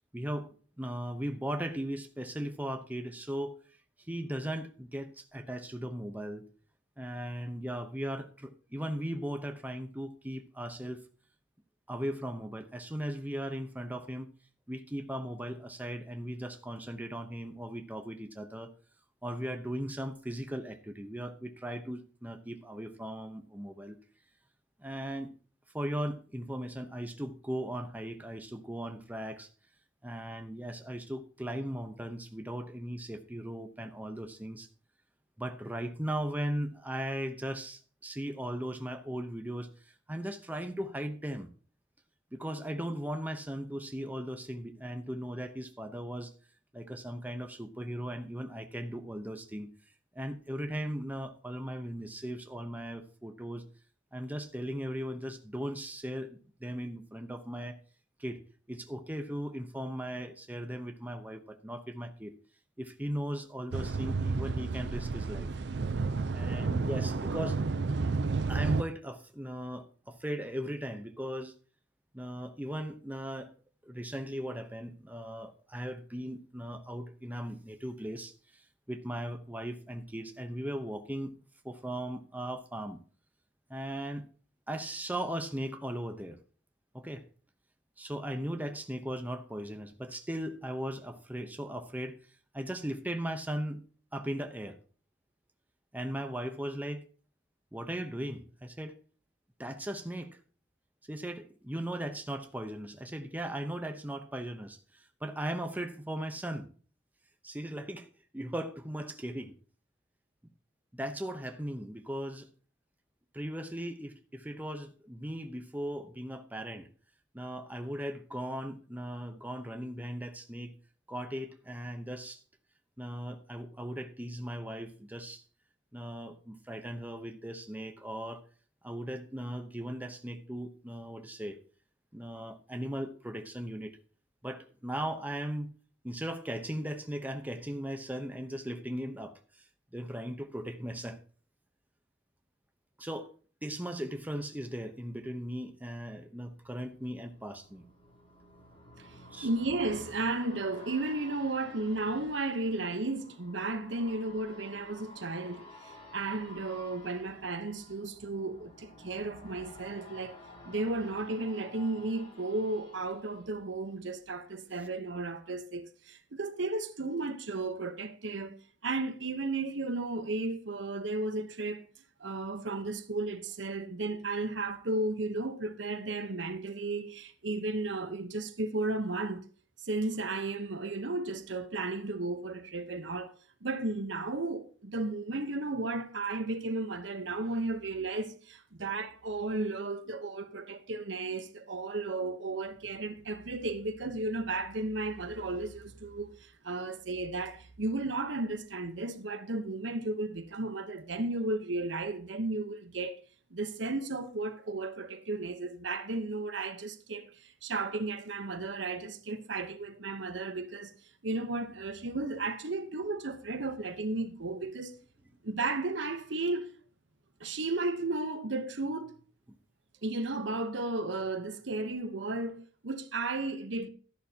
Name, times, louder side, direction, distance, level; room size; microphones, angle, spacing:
voice 1, 0.1-3.6 4.0-6.4 7.0-11.0 11.9-14.3 14.7-18.7 19.2-24.0 24.8-25.3 25.7-29.5 30.0-34.7 35.4-41.5 42.3-46.3 46.7-49.7 50.1-53.6 54.1-57.8 58.2-58.4 58.7-62.3 62.8-65.5 66.3-67.6 68.5-71.5 72.1-73.5 73.8-81.3 81.6-83.0 83.7-84.3 84.7-86.4 86.9-87.2 88.0-92.2 92.5-93.8 94.1-94.8 95.9-97.0 97.7-98.9 99.6-100.4 101.1-106.7 107.4-108.1 108.3-109.5 110.9-112.5 113.3-116.9 117.3-120.7 121.1-122.4 123.0-125.4 125.9-128.4 128.8-131.6 132.1-134.0 134.4-135.7 136.0-141.2 143.0-143.3 143.6-147.9 149.3-149.5 219.5-219.6, equal, 10° right, 0.8 m, -38 dB
sound 1, 63.7-68.8, right 4 dB, 65° right, 0.5 m, -31 dB
sound 2, 146.5-164.3 164.6-164.7, left 1 dB, 30° left, 2.8 m, -52 dB
voice 2, 149.4-160.4 160.6-168.6 168.8-171.8 172.2-179.4 179.8-183.3 183.6-203.2 203.5-210.9 211.2-214.9 215.4-216.7 217.4-219.1 220.0-223.9, right 2 dB, 80° right, 1.0 m, -34 dB
13.0 x 11.0 x 2.9 m
head